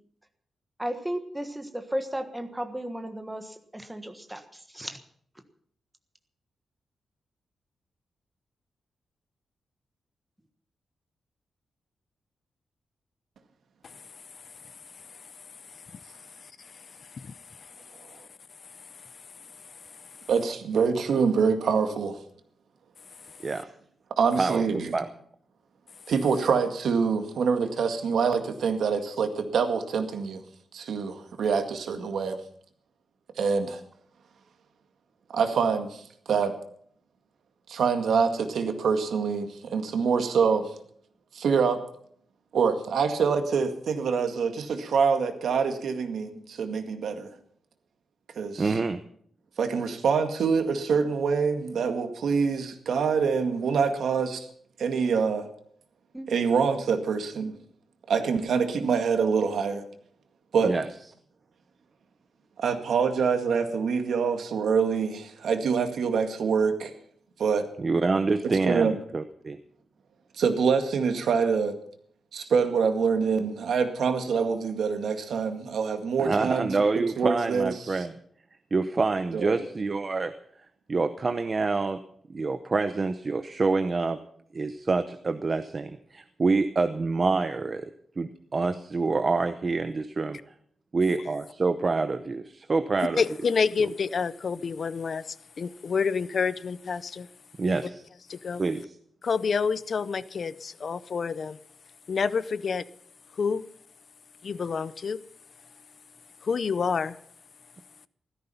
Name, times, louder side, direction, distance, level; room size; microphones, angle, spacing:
voice 1, 0.8-5.0 46.1-46.5 56.1-56.3, right 1 dB, 5° right, 1.4 m, -35 dB
voice 2, 17.0-17.3 93.2-97.3 97.7-97.8 98.3-98.6 99.2-101.6 102.1-102.9 103.4-103.7 104.4-105.2 106.4-107.2, left 5 dB, 45° left, 0.5 m, -28 dB
voice 3, 20.3-22.2 24.2-24.9 26.1-30.4 30.7-32.4 33.4-33.8 35.3-36.0 36.3-36.5 37.7-40.7 41.3-41.8 42.5-47.3 48.4-48.7 49.6-54.5 54.8-55.5 56.3-57.6 58.1-59.8 60.5-60.7 62.6-66.9 67.4-67.6 68.7-69.0 70.4-71.8 72.3-78.0 79.3-79.7, right 5 dB, 75° right, 2.0 m, -25 dB
voice 4, 24.4-25.1 48.6-49.0 60.6-60.9 67.8-69.6 76.2-78.1 78.7-80.3 80.9-82.0 82.3-84.2 84.5-87.9 88.2-90.4 90.9-93.2 97.6-98.0 98.6-98.8, right 3 dB, 30° right, 0.7 m, -26 dB
16.0 x 13.5 x 5.7 m
wide cardioid pair, 165°, 0 cm